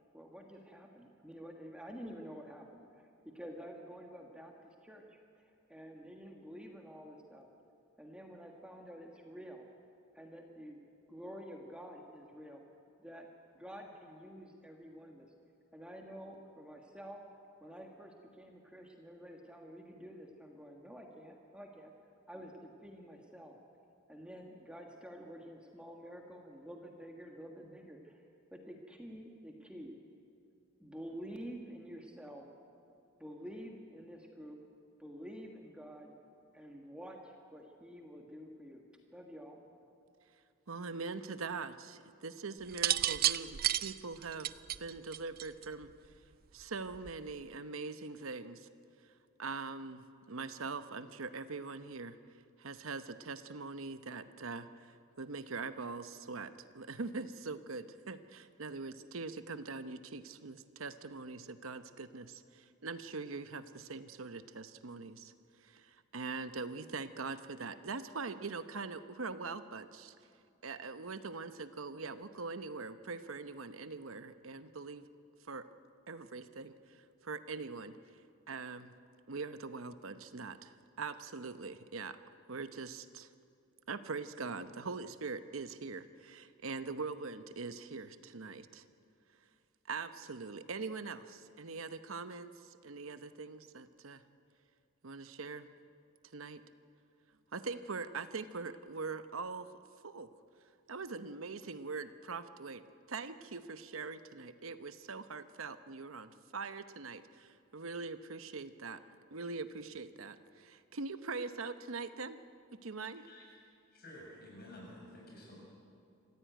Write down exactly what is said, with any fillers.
Well, what just happened? I mean, what, I didn't even know what happened because I was going to a Baptist church and they didn't believe in all this stuff. And then when I found out it's real and that the glory of God is real, that God can use every one of us. And I know for myself, when I first became a Christian, everybody was telling me, we can do this. And I'm going, no, I can't. No, I can't. I was defeating myself. And then God started working a small miracle and a little bit bigger, a little bit bigger. But the key, the key, believe in yourself, believe in this group, believe in God, and watch what he will do for you. Love you all. Well, amen to that. This is a miracle room. People have been delivered from so many amazing things. Um, myself, I'm sure everyone here has has a testimony that uh, would make your eyeballs sweat. It's so good. In other words, tears that come down your cheeks from the testimonies of God's goodness. And I'm sure you have the same sort of testimonies. And uh, we thank God for that. That's why, you know, kind of, we're a wild bunch. Uh, we're the ones that go, yeah, we'll go anywhere, pray for anyone, anywhere, and believe for everything, for anyone. Um, we are the wild bunch in that. Absolutely, yeah. We're just, I praise God. The Holy Spirit is here, and the whirlwind is here tonight. Absolutely. Anyone else? Any other comments? Any other things that uh, you want to share tonight? I think we're. I think we're. We're all full. That was an amazing word, Prophet Dwayne. Thank you for sharing tonight. It was so heartfelt, and you were on fire tonight. I really appreciate that. Really appreciate that. Can you pray us out tonight, then? Would you mind? Sure. Amen. Thank you so much.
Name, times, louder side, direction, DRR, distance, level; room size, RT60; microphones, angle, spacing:
voice 1, 0.1-3.1 3.3-7.5 8.0-9.7 10.1-10.8 11.1-12.6 13.0-13.3 13.5-15.3 15.7-17.2 17.6-21.9 22.3-23.6 24.1-28.2 28.5-30.0 30.8-32.5 33.2-34.6 35.0-36.1 36.5-38.8 39.1-39.6, equal, 5° right, 1 dB, 1.6 m, -49 dB
voice 2, 40.7-44.5 44.8-45.9 46.5-48.7 49.0-49.1 49.4-52.2 52.6-65.3 65.6-70.2 70.6-75.1 75.5-75.6 76.1-78.0 78.5-78.9 79.3-82.2 82.5-83.3 83.9-88.8 89.9-94.2 95.0-95.7 96.3-96.6 97.5-99.7 100.0-100.3 100.9-102.8 103.1-109.0 109.3-112.4 112.8-113.2, right 4 dB, 85° right, 11 dB, 1.0 m, -42 dB
sound 1, 42.7-45.8 46.9-47.3, right 12 dB, 45° right, 0.5 m, -32 dB
voice 3, 113.1-113.5 113.9-115.5, left 1 dB, 50° left, -1 dB, 6.9 m, -51 dB
26.0 x 15.0 x 9.3 m, 2.5 s
head